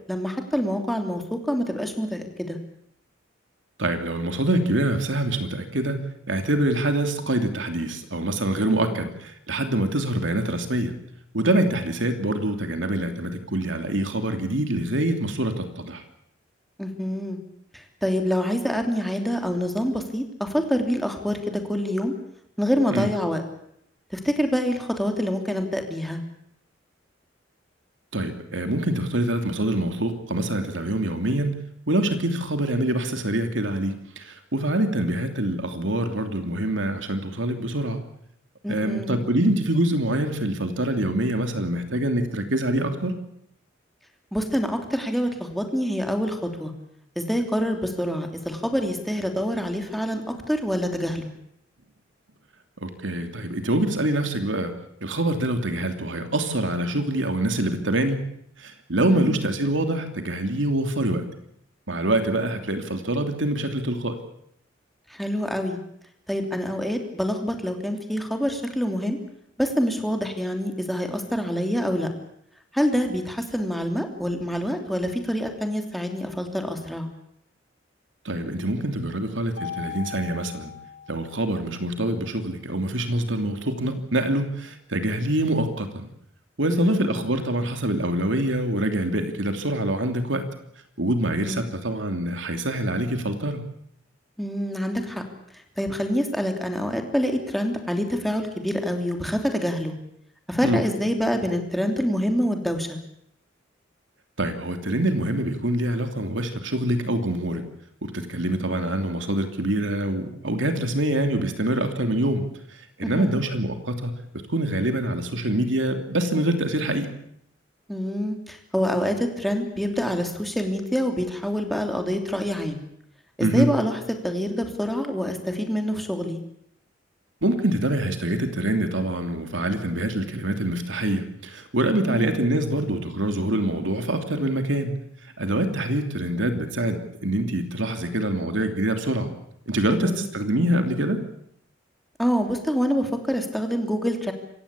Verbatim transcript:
لمّا حتى المواقع الموثوقة ما تبقاش متأكدة. طيب لو المصادر الكبيرة نفسها مش متأكدة، اعتبر الحدث قيد التحديث أو مثلا غير مؤكد لحد ما تظهر بيانات رسمية، وتابع التحديثات برضه وتجنبي الاعتماد الكلي على أي خبر جديد لغاية ما الصورة تتضح. اهم. طيب لو عايزة أبني عادة أو نظام بسيط أفلتر بيه الأخبار كده كل يوم من غير ما أضيّع مم. وقت، تفتكر بقى إيه الخطوات اللي ممكن أبدأ بيها؟ طيب آه، ممكن تختاري ثلاث مصادر موثوقة مثلا تتابعيهم يوميا، ولو شكيت في خبر اعملي بحث سريع كده عليه، وفعلي التنبيهات الأخبار برضه المهمة عشان توصلك بسرعة. آم، طب اهم. قولي لي انت في جزء معين في الفلترة اليومية مثلا محتاجة انك تركزي عليه اكتر؟ بُص أنا أكتر حاجة بتلخبطني هي أول خطوة، إزاي أقرر بسرعة إذا الخبر يستاهل أدوّر عليه فعلًا أكتر والّا أتجاهله؟ أوكي، طيب أنتِ ممكن تسألي نفسِك بقى الخبر ده لو تجاهلته هيأثّر على شغلي أو الناس اللي بتتابعني؟ لو ما لوش تأثير واضح تجاهليه ووفّري وقت، مع الوقت بقى هتلاقي الفلترة بتتم بشكل تلقائي. حلو أوي. طيب أنا أوقات بالخبط لو كان في خبر شكله مهم بس مش واضح يعني إذا هيأثّر عليَّ أو لأ، هل ده بيتحسن مع الم ول مع الوقت والّا في طريقة تانية تساعدني أفلتر أسرع؟ طيب أنتِ ممكن تجرّبي قاعدة الثلاثين ثانية مثلًا، لو الخبر مش مرتبط بشغلِك أو ما فيش مصدر موثوق ن نقله تجاهليه مؤقتًا، وصنّفي الأخبار طبعًا حسب الأولوية وراجعي الباقي كده بسرعة لو عندِك وقت. وجود معايير إمم. ثابتة طبعًا هيسهّل عليكِ الفلترة. إمم، عندك حق. طيب خلّيني أسألك، أنا أوقات بالاقي trend عليه تفاعل كبير أوي وباخاف أتجاهله، أفرّق إمم. إزاي بقى بين الtrend المهم والدوشة؟ طيب هو الترند المهم بيكون ليه علاقة مباشرة بشغلِك أو جمهورِك، وبتتكلمي طبعًا عنه مصادر كبيرة و أو جهات رسمية يعني وبيستمر أكتر من يوم، إنما اهم. الدوشة المؤقتة بتكون غالبًا على السوشيال ميديا بس من غير تأثير حقيقي. إمم، هو أوقات الtrend بيبدأ على السوشيال ميديا وبيتحول بقى لقضية رأي عام، إزاي بقى اهم. ألاحظ التغيير ده بسرعة وأستفيد منه في شغلي؟ ممكن تتابعي هاشتاجات الترند طبعًا وفعّلي تنبيهات للكلمات المفتاحية، وراقبي تعليقات الناس برضه وتكرار ظهور الموضوع في أكتر من مكان. أدوات تحليل الترندات بتساعد إن أنتِ تلاحظي كده المواضيع الجديدة بسرعة. أنتِ جربتِ اهم. تستخدميها قبل كده؟ آه، بُص هو أنا بافكر أستخدم Google Trends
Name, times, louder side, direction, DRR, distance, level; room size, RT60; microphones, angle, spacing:
voice 1, 0.1-2.6 8.7-9.1 16.8-17.4 17.7-22.1 22.6-23.4 24.1-26.2 38.6-39.2 44.3-46.7 47.1-50.2 50.5-51.3 59.1-59.3 65.1-65.8 66.3-69.2 69.6-72.1 72.7-77.1 86.7-87.2 91.4-91.6 94.4-95.2 95.5-99.9 100.5-103.0 113.0-113.4 117.9-122.8 123.4-126.4 132.0-132.4 140.0-140.2 142.2-144.3, equal, ahead, 4 dB, 3.2 m, -26 dB
voice 2, 3.8-6.0 6.3-10.9 11.3-16.0 22.9-23.1 28.1-31.6 31.9-38.0 38.7-43.2 52.8-54.7 55.0-58.2 58.6-61.2 61.9-64.2 78.2-80.7 81.1-86.1 86.6-90.5 91.0-93.6 100.6-100.8 104.4-107.6 108.0-112.4 113.0-114.2 114.5-117.1 123.4-123.7 127.4-135.0 135.4-139.3 139.7-141.2, right 1 dB, 75° right, 6 dB, 3.0 m, -25 dB
Mallet percussion, 79.6-81.8, left 8 dB, 85° left, 2.6 m, -38 dB
26.5 x 16.0 x 8.5 m, 0.72 s
head